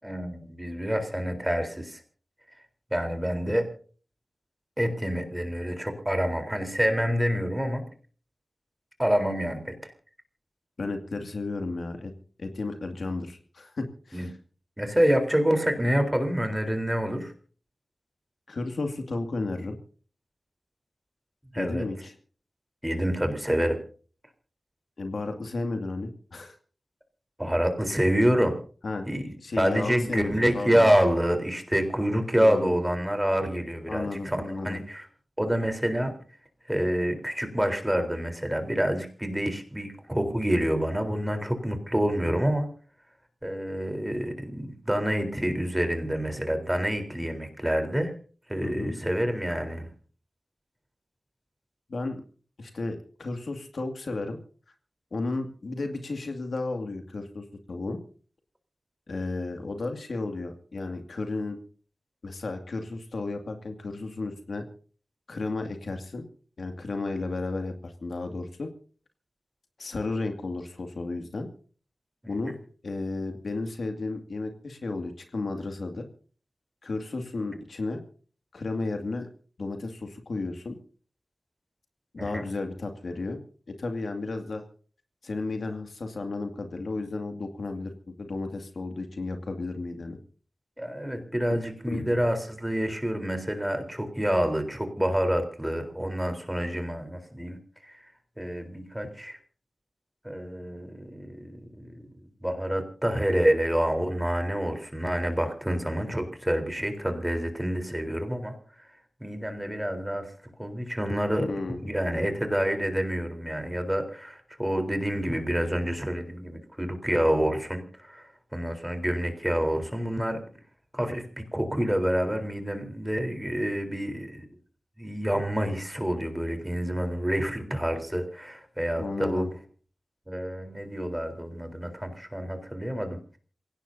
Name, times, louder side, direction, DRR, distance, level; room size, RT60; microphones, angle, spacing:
voice 1, 0.0-2.0 2.9-3.7 4.8-7.8 9.0-9.8 14.1-14.3 14.8-17.3 21.5-21.9 22.8-23.8 27.4-28.5 29.1-35.1 35.4-36.1 36.7-42.7 43.4-48.1 48.5-49.9 72.2-72.5 82.2-82.4 90.8-97.6 97.8-98.0 98.4-99.4 100.2-102.1 102.4-108.5 109.2-120.4 120.9-124.4 125.0-129.5 130.3-133.2, equal, 10° right, 5 dB, 3.8 m, -27 dB
voice 2, 10.8-12.1 12.4-14.3 18.5-19.8 21.6-22.1 25.0-26.5 28.8-29.1 29.4-30.9 32.4-32.8 33.9-34.8 48.6-49.0 51.9-52.2 52.6-54.4 55.1-58.0 59.1-61.6 62.2-64.6 65.3-66.3 66.6-68.7 69.8-71.5 72.3-72.6 72.8-76.1 76.8-78.0 78.5-79.3 79.6-80.8 82.1-83.4 83.7-84.6 85.2-87.9 88.2-90.2 91.9-92.2 111.4-111.9 128.9-129.5, left 3 dB, 75° left, 4 dB, 2.2 m, -33 dB
27.5 x 17.0 x 2.7 m, 0.41 s
wide cardioid pair, 70°, 0 cm